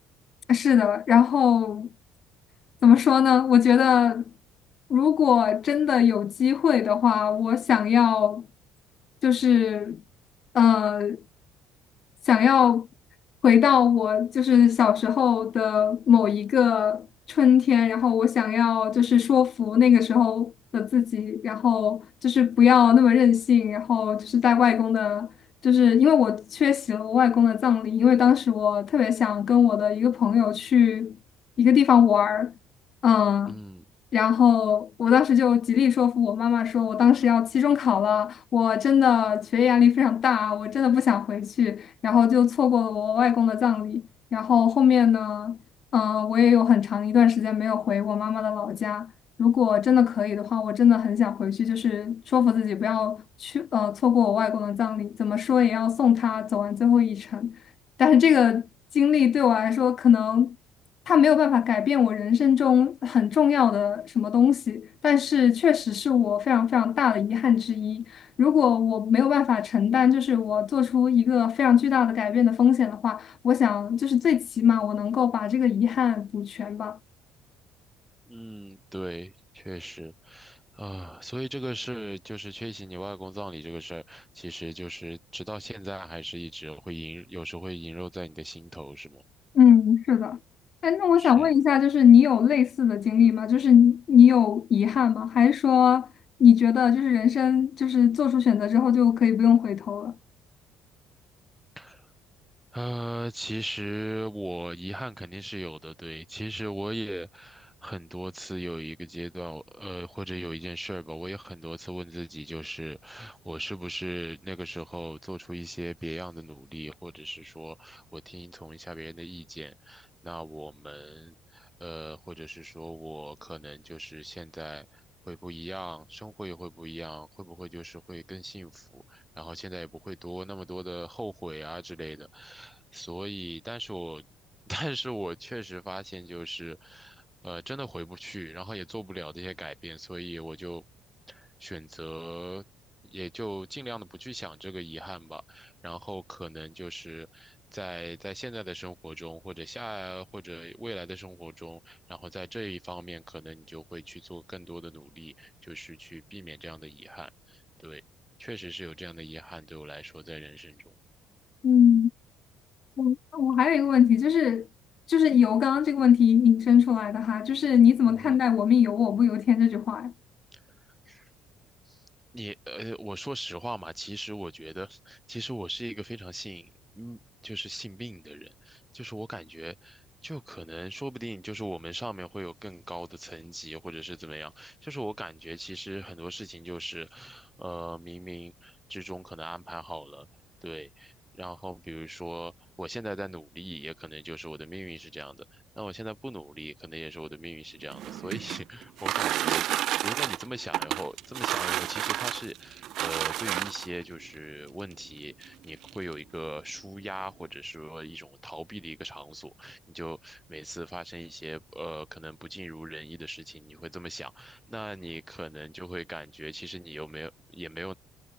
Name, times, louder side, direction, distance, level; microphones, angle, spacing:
voice 1, 0.5-1.9 2.8-4.2 4.9-8.5 9.2-10.0 10.5-11.2 12.3-12.9 13.4-25.3 25.6-31.2 31.6-32.5 33.0-33.6 34.1-44.0 44.3-45.6 45.9-49.1 49.4-57.6 58.0-58.7 58.9-60.6 61.1-77.0 89.5-90.4 90.8-96.1 96.4-100.1 161.6-162.1 163.0-164.7 165.1-170.1, left 8 dB, 35° left, 0.3 m, -21 dB
voice 2, 33.4-33.8 78.3-89.2 91.2-91.5 101.8-102.1 102.7-125.0 125.3-134.3 134.7-140.8 141.3-142.6 143.1-158.0 158.4-160.8 168.0-168.4 170.5-170.6 171.1-171.2 171.9-172.0 172.3-190.3 190.6-192.5 192.8-199.6 200.0-217.9, right 1 dB, 5° right, 0.9 m, -39 dB
sound 1, 197.8-204.0 204.9-205.0 205.4-205.5 205.8-206.2, right 13 dB, 50° right, 0.5 m, -30 dB
cardioid pair, 170°, 0 cm